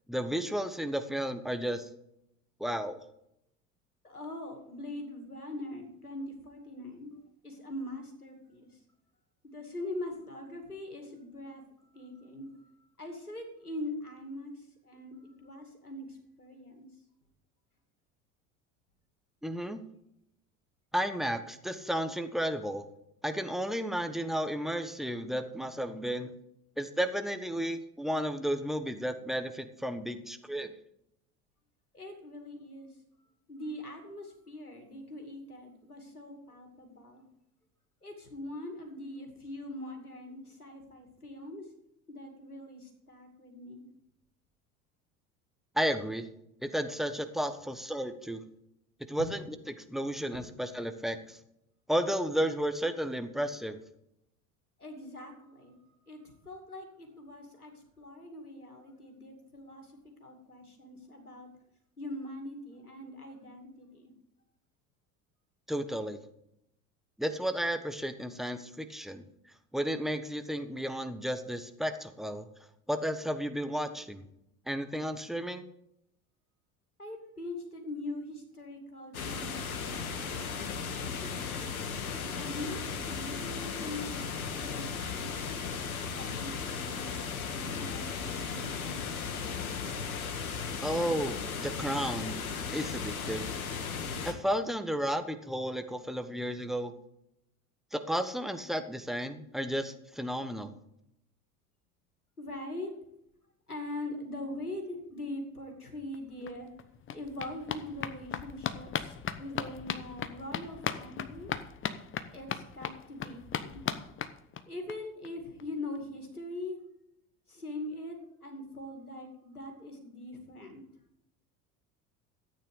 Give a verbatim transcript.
The visuals in the film are just wow. Oh, Blade Runner twenty forty-nine is a masterpiece. The cinematography is breathtaking. I saw it in IMAX and it was an experience. Mm-hmm. IMAX, that sounds incredible. I can only imagine how immersive that must have been. It's definitely one of those movies that benefit from big screen. It really is. The atmosphere they created was so palpable. It's one of the few modern sci fi films that really stuck with me. I agree. It had such a thoughtful story too. It wasn't just explosion and special effects, although those were certainly impressive. Exactly. It felt like it was exploring reality, deep philosophical questions about humanity and identity. Totally. That's what I appreciate in science fiction. When it makes you think beyond just the spectacle. What else have you been watching? Anything on streaming? I binged the new historical drama series last night. The main character is fascinating, but the visuals are incredible. Oh, The Crown. It's addictive. I fell down the rabbit hole a couple of years ago. The costume and set design are just phenomenal. Right? And the way they portray the evolving relationships within the royal family is captivating. Even if you know history, seeing it unfold like that is different.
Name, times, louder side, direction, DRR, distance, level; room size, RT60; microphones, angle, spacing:
voice 1, 0.1-1.9 2.6-3.0 19.4-19.8 20.9-22.8 23.2-26.3 26.8-30.7 45.7-46.3 46.6-48.4 49.1-49.4 49.9-51.4 51.9-53.8 65.7-66.2 67.2-69.2 69.7-72.4 72.9-74.3 74.7-75.6 90.8-92.4 92.7-93.5 94.2-96.9 97.9-100.7, equal, ahead, 8 dB, 1.3 m, -33 dB
voice 2, 4.0-8.8 9.4-12.7 13.0-16.9 31.9-33.0 33.5-37.2 38.0-41.6 42.1-43.9 49.2-49.4 54.8-55.8 56.1-61.5 62.0-64.1 77.0-81.4 82.4-84.4 84.6-85.7 86.1-89.5 102.4-102.9 103.7-106.7 107.1-111.5 112.3-113.9 114.7-116.8 117.5-120.8, left 1 dB, 90° left, 3 dB, 2.4 m, -42 dB
sound 1, 79.1-94.3, left 5 dB, 75° left, 1.7 m, -36 dB
sound 2, 106.1-106.2 106.5-114.9 115.2-115.3 115.6-115.7 115.9-116.0, left 8 dB, 30° left, 1.0 m, -38 dB
14.0 x 9.2 x 5.0 m, 0.79 s
figure-of-eight pair, 70°, 43 cm